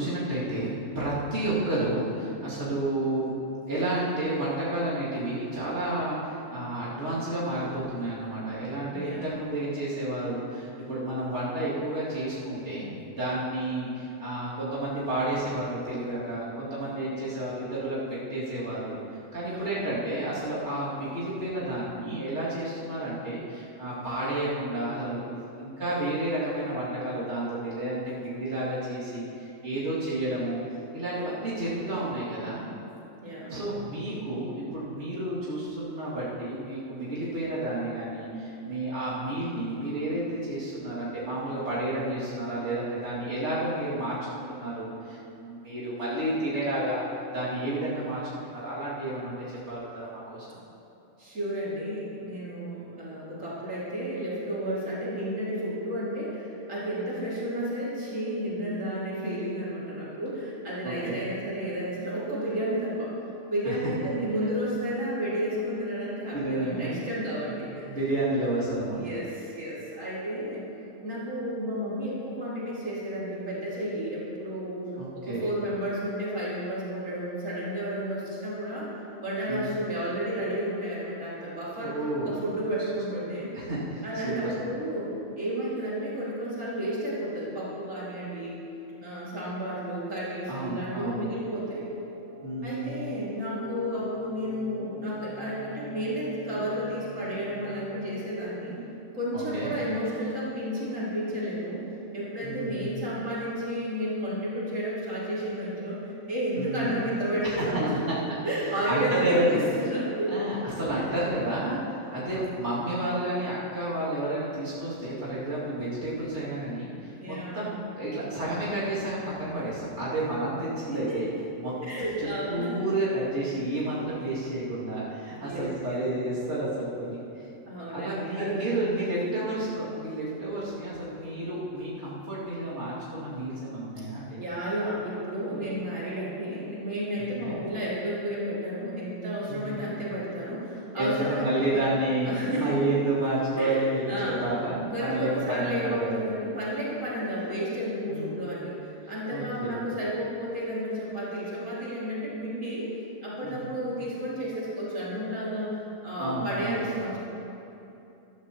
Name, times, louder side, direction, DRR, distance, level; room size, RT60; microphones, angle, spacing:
voice 1, 0.0-3.3 3.7-19.0 19.3-30.6 30.9-32.7 33.5-47.0 47.3-48.2 48.5-50.6 60.8-61.3 63.6-63.8 66.3-67.0 67.5-67.6 67.9-69.0 75.0-75.5 79.5-79.7 81.8-82.4 83.5-84.5 90.5-91.2 92.4-93.0 99.3-99.7 102.4-102.9 106.5-107.0 107.4-107.8 108.9-109.6 110.3-121.3 121.6-121.7 122.5-127.4 127.9-134.4 135.5-135.8 137.4-137.6 139.5-140.0 141.0-146.2 148.1-148.4 149.3-149.8 153.4-153.9 156.2-156.9, right 1 dB, 60° right, -10 dB, 2.9 m, -31 dB
voice 2, 8.8-9.3 19.5-20.0 33.2-33.5 51.2-63.1 63.5-67.9 68.9-70.6 71.0-74.8 75.1-78.9 79.2-83.5 84.0-85.1 85.4-88.6 89.0-91.9 92.6-98.7 99.1-101.8 102.1-108.0 108.4-110.4 110.9-111.0 117.2-117.7 120.9-121.2 121.8-122.7 125.3-126.0 127.6-128.5 129.2-129.4 134.4-141.8 142.2-143.1 143.6-144.5 144.9-152.9 153.2-157.2, equal, 80° right, -8 dB, 3.1 m, -32 dB
sound 1, 89.1-98.4, left 2 dB, 30° right, 0.4 m, -46 dB
14.0 x 13.5 x 3.0 m, 2.9 s
omnidirectional pair, 1.3 m